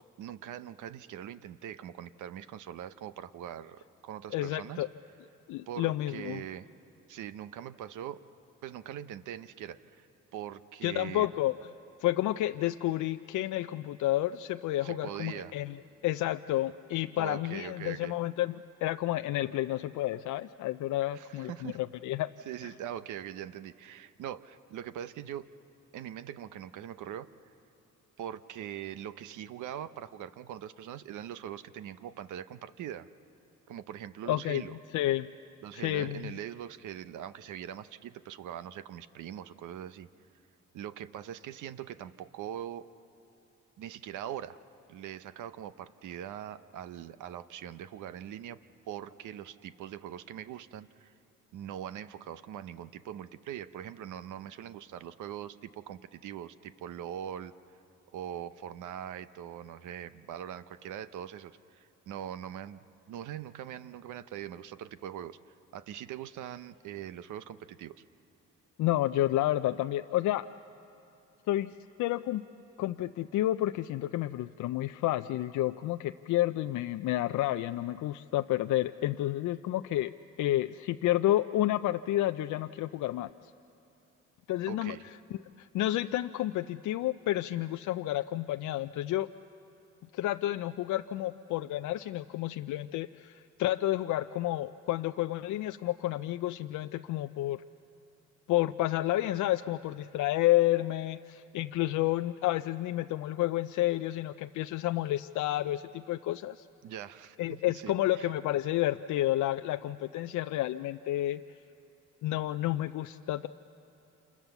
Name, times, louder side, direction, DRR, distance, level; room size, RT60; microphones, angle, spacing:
voice 1, 0.2-4.8 5.7-6.7 7.1-8.2 8.6-10.1 10.3-11.3 14.8-15.5 17.2-18.2 21.1-21.8 22.5-25.5 25.9-27.3 28.2-33.1 33.7-34.7 35.6-40.1 40.7-42.9 43.8-44.6 44.9-48.6 48.9-51.1 51.5-57.5 58.1-65.4 65.7-68.0 84.7-85.1 106.8-108.3, right 10 dB, 80° right, 13 dB, 0.9 m, -42 dB
voice 2, 4.3-4.9 5.5-6.4 10.8-11.5 12.0-22.3 34.3-34.6 34.9-35.3 35.7-36.3 68.8-70.5 71.5-72.4 72.8-80.1 80.4-83.5 84.5-85.2 85.6-89.3 90.1-97.6 98.5-106.7 107.4-111.4 112.2-113.5, left 14 dB, 80° left, 9 dB, 0.5 m, -30 dB
28.5 x 27.5 x 7.1 m, 3.0 s
cardioid pair, 90°, 30 cm